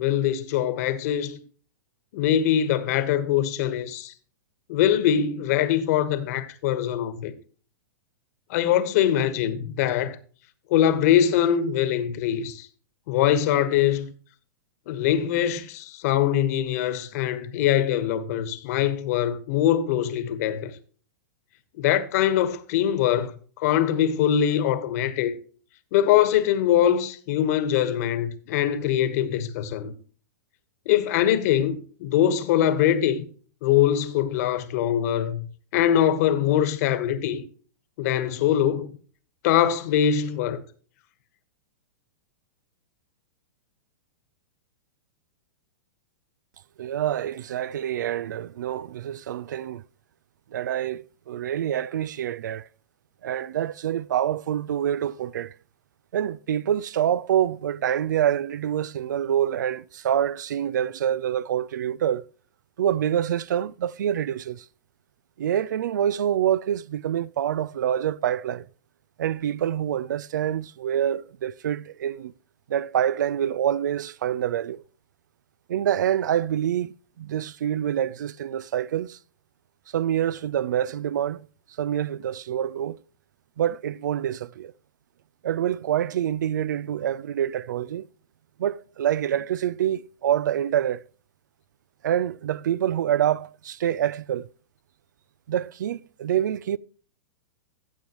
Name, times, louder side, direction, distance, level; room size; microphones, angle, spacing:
voice 1, 0.0-1.4 2.1-4.1 4.7-7.3 8.5-10.2 10.7-12.7 13.1-14.1 14.9-20.8 21.8-23.3 23.6-25.3 25.9-29.9 30.8-33.2 33.6-35.5 35.7-37.4 38.0-38.9 39.4-40.6, left 10 dB, 55° left, 1.3 m, -23 dB
voice 2, 46.8-49.8 50.5-52.7 53.2-55.5 56.1-62.3 62.8-64.7 65.4-68.7 69.2-72.3 72.7-74.8 75.7-79.2 79.9-81.5 81.8-83.0 83.6-84.7 85.4-88.1 88.6-91.0 92.0-94.5 95.5-96.8, right 10 dB, 75° right, 0.4 m, -26 dB
14.5 x 7.3 x 3.0 m
hypercardioid pair, 115°, 10 cm